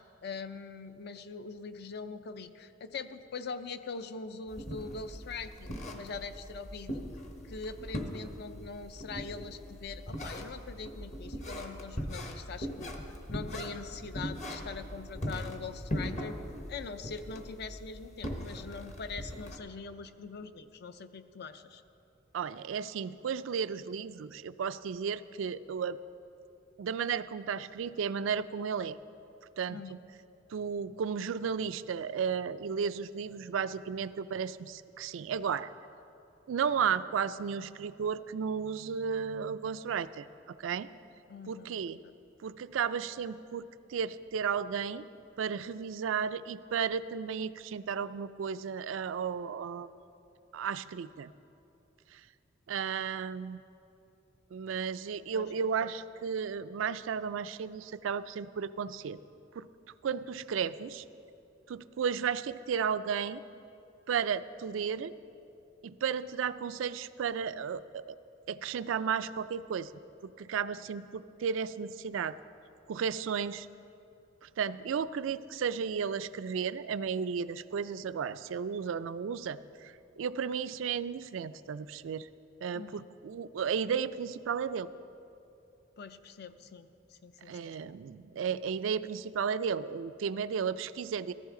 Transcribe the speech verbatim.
Um, mas os livros dele nunca li. Até porque depois ouvi aqueles uns, uns do Ghostwriting, mas já deves ter ouvido, que aparentemente não, não será ele a escrever. Opa, eu não acredito muito nisso, porque ele é um bom jornalista. Acho que não teria necessidade de estar a contratar um ghostwriter, a não ser que não tivesse mesmo tempo. Mas não me parece que não seja ele a escrever os livros. Não sei o que é que tu achas. Olha, é assim, depois de ler os livros, eu posso dizer que da maneira como está escrito é a maneira como ele é. Portanto, tu, como jornalista, uh, e lês os livros, basicamente, eu parece-me que sim. Agora, não há quase nenhum escritor que não use o ghostwriter, ok? Porquê? Porque acabas sempre por ter, ter alguém para revisar e para também acrescentar alguma coisa uh, ao, ao, à escrita. Uh, mas eu, eu acho que mais tarde ou mais cedo isso acaba sempre por acontecer. Porque tu, quando tu escreves, tu depois vais ter que ter alguém para te ler e para te dar conselhos para uh, acrescentar mais qualquer coisa, porque acaba sempre por ter essa necessidade, correções. Portanto, eu acredito que seja ele a escrever a maioria das coisas. Agora, se ele usa ou não usa, eu, para mim isso é indiferente, estás a perceber? Uh, porque o, a ideia principal é dele. Pois, percebo, sim. sim, sim, sim. Uh, a, a ideia principal é dele, o tema é dele, a pesquisa é dele.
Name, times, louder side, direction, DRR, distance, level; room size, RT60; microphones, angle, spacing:
voice 1, 0.2-7.0 7.5-16.4 16.7-21.8 29.7-29.9 41.3-42.1 55.3-55.5 55.8-55.9 82.7-83.0 86.0-87.9, left 4 dB, 60° left, 10 dB, 0.5 m, -43 dB
sound 1, 4.5-19.6, equal, 40° left, 1.0 m, -40 dB
voice 2, 22.3-26.0 26.8-29.0 29.6-30.0 30.5-35.7 36.5-40.3 40.6-40.9 41.5-42.0 42.4-45.1 45.4-49.9 50.5-51.3 52.1-52.2 52.7-53.6 54.5-59.2 59.6-59.7 60.0-61.0 61.7-63.4 64.1-65.1 65.8-68.2 68.5-69.9 70.2-72.4 72.9-73.7 74.4-82.3 82.6-84.9 87.5-91.3, right 6 dB, 85° right, 14 dB, 0.4 m, -34 dB
14.5 x 14.0 x 3.7 m, 2.7 s
head